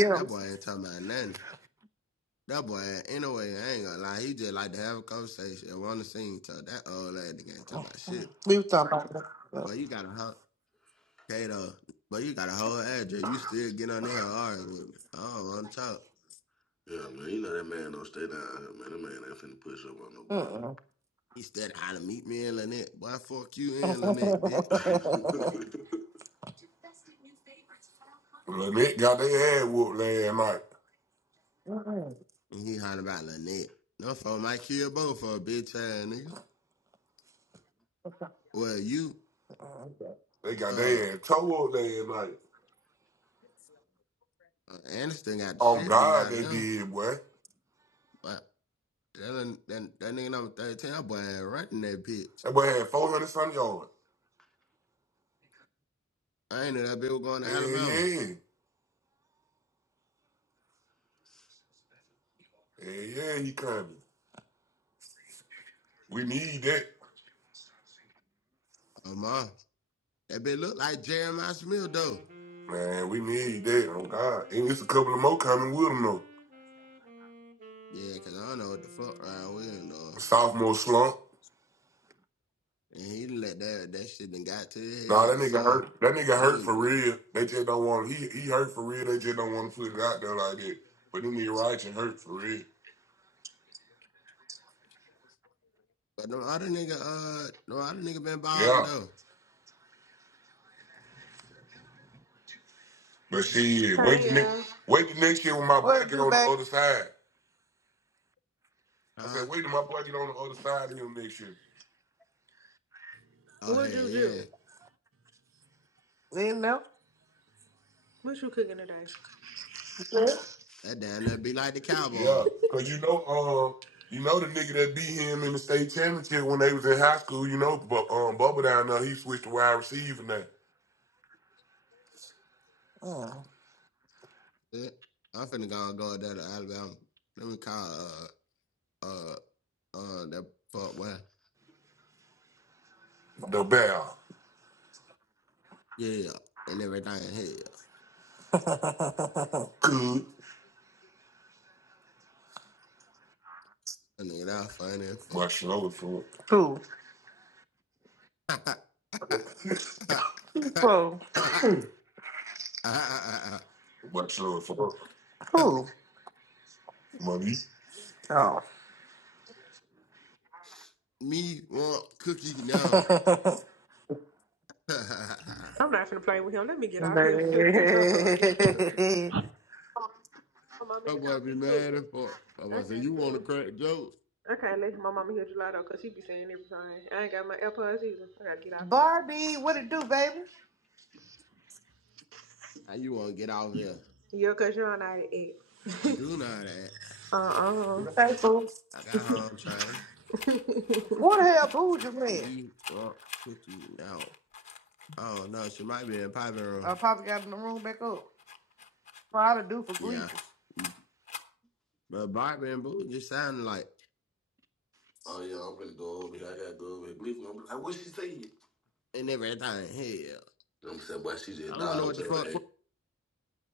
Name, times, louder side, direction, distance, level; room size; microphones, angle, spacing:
voice 1, 0.0-1.4 2.5-8.3 9.6-10.3 11.3-11.8 12.1-16.0 21.4-24.6 32.5-33.7 34.0-36.4 38.5-39.2 40.7-41.1 43.7-43.8 44.7-46.6 48.2-48.4 49.1-52.3 56.5-58.0 69.0-69.5 70.3-72.2 77.9-80.2 82.9-85.8 86.3-86.9 96.2-99.1 109.2-109.5 113.6-114.4 120.8-122.4 131.9-132.0 134.7-134.9 135.3-137.0 137.4-138.3 139.0-139.4 139.9-140.5 140.7-141.2 146.0-146.4 146.7-147.8 154.2-155.5 158.5-158.8 159.3-159.5 160.1-160.2 160.6-160.9 161.4-161.7 162.8-163.6 165.6-165.7 171.2-173.0 174.9-175.7 178.1-178.3 181.0-184.1 192.9-194.0 196.0-197.2 199.1-200.0 202.3-203.1 203.5-204.3 205.1-206.9 210.0-210.3 210.8-210.9 212.1-213.9 215.2-215.4 219.1-220.4 221.7-222.6, left 6 dB, 65° left, 0.5 m, -35 dB
voice 2, 7.7-9.7 13.2-13.5 14.0-14.3 20.3-20.7 23.8-25.5 28.5-30.6 31.7-32.1 38.2-38.3 39.6-40.1 40.4-42.4 45.6-47.2 52.4-53.9 57.5-58.3 62.8-63.9 65.5-65.6 66.1-66.9 67.5-67.6 72.7-76.2 80.2-81.2 85.1-90.8 91.1-92.6 98.5-98.9 101.2-101.3 102.5-102.6 103.3-107.1 109.3-111.5 113.0-113.2 116.3-116.8 119.8-120.6 122.1-122.5 122.7-123.7 124.1-130.5 133.0-133.4 143.4-144.1 148.5-150.6 153.5-153.6 153.9-154.0 155.3-157.0 159.3-159.4 159.6-160.3 160.6-161.8 162.2-162.8 164.0-165.1 165.4-165.8 167.2-167.7 167.9-168.8 170.5-170.6 172.8-173.6 174.1-174.2 177.0-179.3 180.0-180.1 180.7-180.8 188.8-190.4 198.0-198.7 201.2-202.5 206.8-208.2 209.3-210.2, right 2 dB, 15° right, 0.7 m, -27 dB
voice 3, 16.9-20.6 24.7-26.1 61.3-61.5 120.8-120.9 140.8-141.0 170.6-170.9 215.2-218.5 220.8-222.6, left 1 dB, 5° left, 1.1 m, -40 dB
Wind instrument woodwind instrument, 71.6-80.6, equal, 40° right, 2.2 m, -52 dB
voice 4, 104.0-104.6 113.6-114.4 118.2-119.1 119.4-119.9 121.2-121.4 175.5-179.0 179.3-179.4 180.8-181.4 181.7-181.8 182.7-183.4 184.5-189.1 192.3-192.7 193.7-193.9 194.3-195.5 195.8-196.2 197.0-198.1 199.1-201.2, right 3 dB, 75° right, 0.9 m, -31 dB
sound 1, 197.5-197.9 198.2-199.4 199.7-202.5 202.8-206.3 206.5-209.4 209.9-210.5 210.8-210.9 211.3-211.4, left 7 dB, 35° left, 0.9 m, -44 dB
9.6 x 8.8 x 6.3 m
head